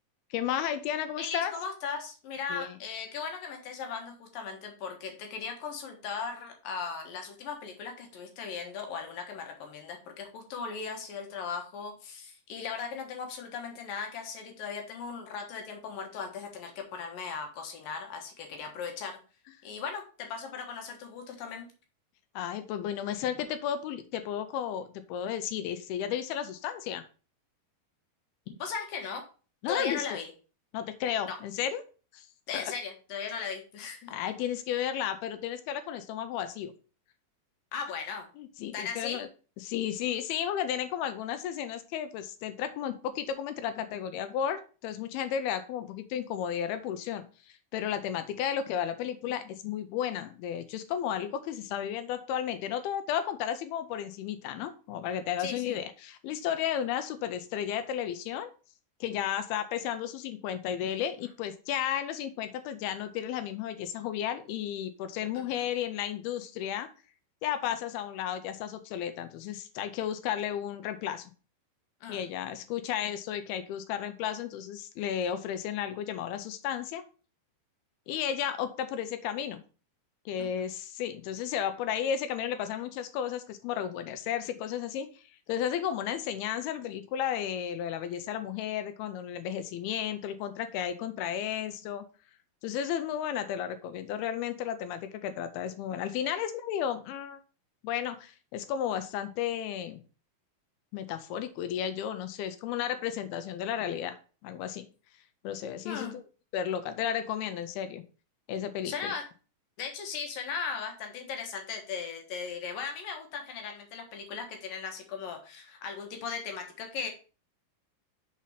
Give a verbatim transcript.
¿Qué más, Haitiana? ¿Cómo Liz, ¿cómo estás? estás? Mira, Bien. eh, qué bueno que me estés llamando justamente porque te quería consultar a las últimas películas que estuviste viendo o alguna que me recomiendas, porque justo volví así del trabajo y la verdad que no tengo absolutamente nada que hacer y todavía tengo un rato de tiempo muerto antes de tener que ponerme a cocinar, así que quería aprovechar. Y bueno, te paso para conocer tus gustos también. Ay, pues bueno, me sé que te puedo, publi- te puedo, co- te puedo decir, este, ¿ya te viste la sustancia? ¿Vos sabés que no? ¿No la has Todavía no la visto? vi. No te creo. No, ¿En serio? en serio, todavía no la vi. Ay, tienes que verla, pero tienes que verla con estómago vacío. Ah, bueno, Sí, ¿tan tienes que verla con... así? Sí, sí, sí, porque tiene como algunas escenas que pues te entra como un poquito como entre la categoría gore, entonces mucha gente le da como un poquito de incomodidad y repulsión, pero la temática de lo que va la película es muy buena, de hecho es como algo que se está viviendo actualmente, no te, te voy a contar así como por encimita, ¿no? Como para que te hagas Sí, una idea. sí. La historia de una superestrella de televisión que ya está pesando sus cincuenta y dele, y pues ya en los cincuenta pues ya no tiene la misma belleza jovial y por ser mujer y en la industria ya pasas a un lado, ya estás obsoleta, entonces hay que buscarle un reemplazo. Y Mm, ella escucha esto de que hay que buscar reemplazo, entonces le ofrecen algo llamado la sustancia y ella opta por ese camino, que es, sí, entonces se va por ahí, ese camino le pasan muchas cosas, que es como rejuvenecerse y cosas así. Entonces hace como una enseñanza en la película de lo de la belleza de la mujer, de cuando el envejecimiento, el contra que hay contra esto. Entonces es muy buena, te la recomiendo realmente, la temática que trata es muy buena. Al final es medio, mm, bueno, es como bastante metafórico, diría yo, no sé, es como una representación de la realidad, algo así. Pero se ve así, es mm. súper loca, te la recomiendo, en serio, esa película. Suena, de hecho sí, suena bastante interesante, te, te diré. Bueno, a mí me gustan generalmente las películas que tienen así como algún tipo de temática que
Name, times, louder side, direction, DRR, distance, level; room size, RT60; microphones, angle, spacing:
voice 1, 0.3-1.5 2.5-2.8 22.4-27.0 29.6-30.2 30.7-31.8 32.1-32.3 32.5-32.7 34.1-36.7 38.4-39.3 39.6-58.5 59.0-66.9 67.4-71.3 72.1-77.0 78.1-79.6 80.3-92.1 92.6-97.4 97.8-100.0 100.9-104.2 104.4-104.9 105.4-106.2 106.5-108.0 108.5-109.2, left 9 dB, 90° left, 9 dB, 2.6 m, -33 dB
voice 2, 1.2-19.2 19.6-21.7 28.6-29.2 29.7-30.3 31.3-31.4 32.5-34.1 37.7-38.3 38.7-39.2 55.4-55.7 65.3-65.7 72.0-72.2 80.4-80.5 105.8-106.2 108.8-109.2 109.8-117.1, left 6 dB, 70° left, 3 dB, 2.8 m, -38 dB
6.3 x 4.1 x 5.5 m, 0.36 s
omnidirectional pair, 4.5 m